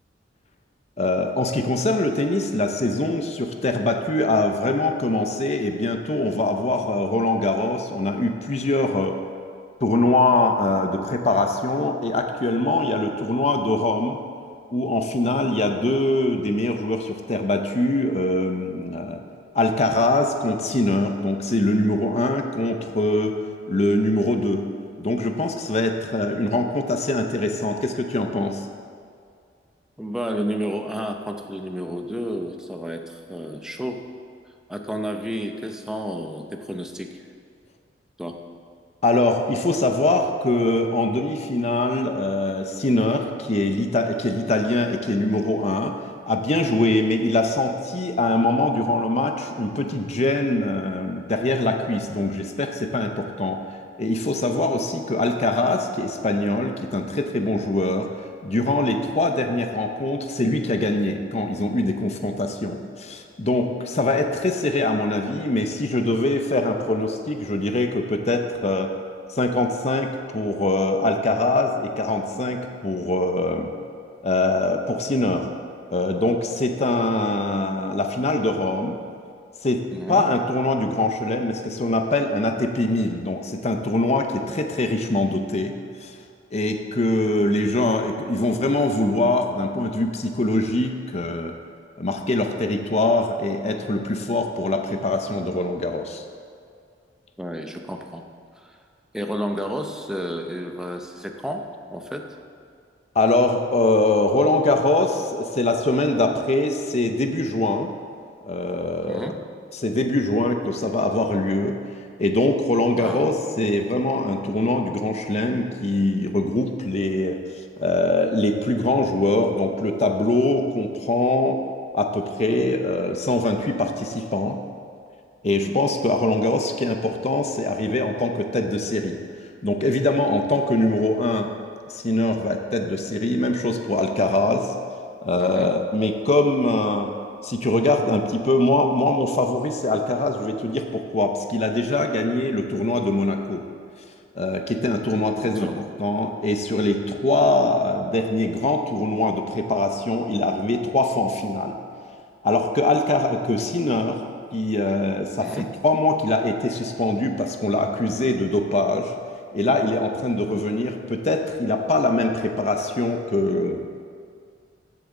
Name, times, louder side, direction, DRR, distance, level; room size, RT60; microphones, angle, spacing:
voice 1, 1.0-9.1 9.8-14.2 14.7-19.2 19.5-23.4 23.7-24.7 25.0-28.6 39.0-45.9 46.3-53.7 54.0-58.1 58.4-68.9 69.4-73.7 74.2-75.5 75.9-79.0 79.6-85.7 86.0-86.1 86.5-91.5 92.0-96.2 103.1-107.9 108.4-109.3 109.7-111.8 112.2-117.4 117.8-121.6 121.9-124.6 125.4-129.2 129.6-131.5 131.9-134.7 135.2-137.1 137.4-143.6 144.3-145.7 146.0-151.8 152.4-154.2 154.5-159.1 159.5-163.8, left 2 dB, 40° left, 5 dB, 0.7 m, -23 dB
voice 2, 30.0-34.0 34.7-37.2 38.2-38.4 79.9-80.3 97.4-98.3 98.6-98.7 99.1-102.4 109.1-109.4 113.0-113.3 125.6-125.8 135.4-135.8 145.4-145.8 155.4-155.7, equal, 5° right, 3 dB, 0.7 m, -31 dB
14.5 x 7.0 x 3.8 m, 2.2 s
head